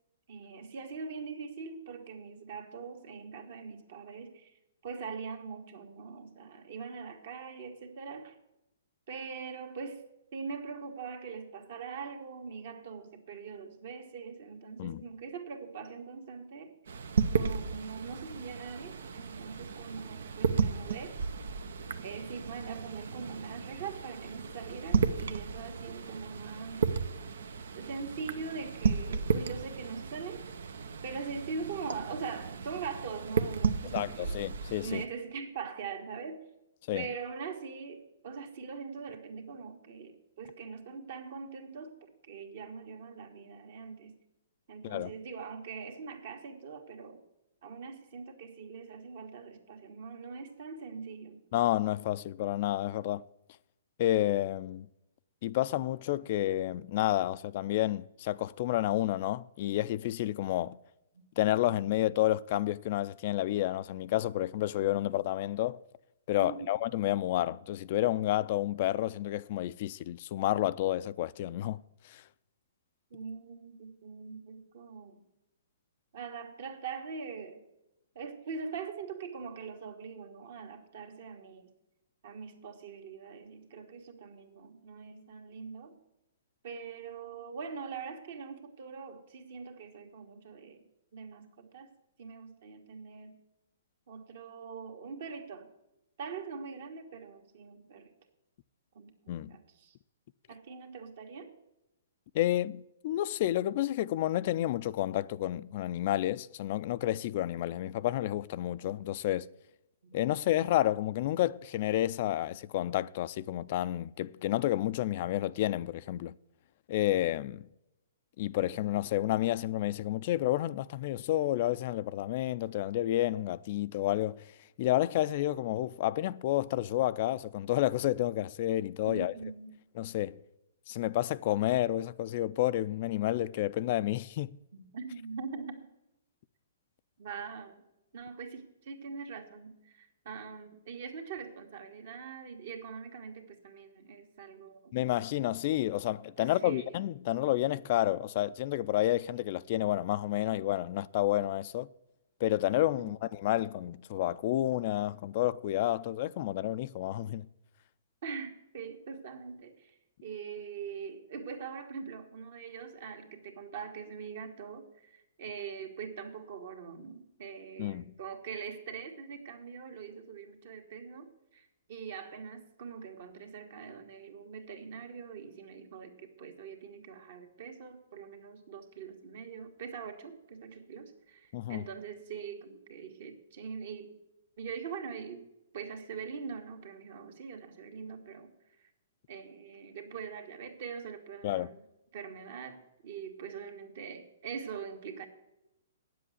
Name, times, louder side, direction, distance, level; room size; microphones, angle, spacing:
voice 1, 0.3-4.5 4.8-8.4 9.1-10.0 10.3-16.7 17.2-21.2 22.0-26.9 27.7-30.4 31.0-34.4 34.8-36.4 36.9-42.0 42.2-44.1 44.7-47.2 47.6-51.4 61.1-61.2 61.6-61.7 66.4-66.7 73.1-75.2 76.1-77.6 78.2-81.7 82.2-86.0 86.6-90.8 91.1-91.9 92.2-93.4 94.1-95.7 96.2-98.1 98.9-99.9 100.5-101.5 110.0-110.2 129.1-129.7 134.7-135.7 137.2-137.8 138.1-144.9 146.4-146.9 158.2-160.0 160.2-184.2 184.6-185.5 185.7-188.5 188.8-188.9 189.3-191.9 192.1-195.3, right 5 dB, 60° right, 1.8 m, -42 dB
sound 1, 16.9-35.1, right 5 dB, 75° right, 0.7 m, -34 dB
voice 2, 33.9-35.0 36.9-37.1 44.8-45.1 51.5-53.2 54.0-54.9 55.4-60.8 61.4-65.8 66.3-71.8 72.1-72.2 99.3-99.5 102.3-109.5 110.1-116.3 116.9-117.7 118.4-124.4 124.8-129.3 130.0-130.4 130.9-134.5 144.9-151.9 152.4-157.5 167.8-168.0 181.5-181.8 191.4-191.7, left 14 dB, 45° left, 0.3 m, -30 dB
9.4 x 7.6 x 7.9 m
hypercardioid pair, 140°, 0 cm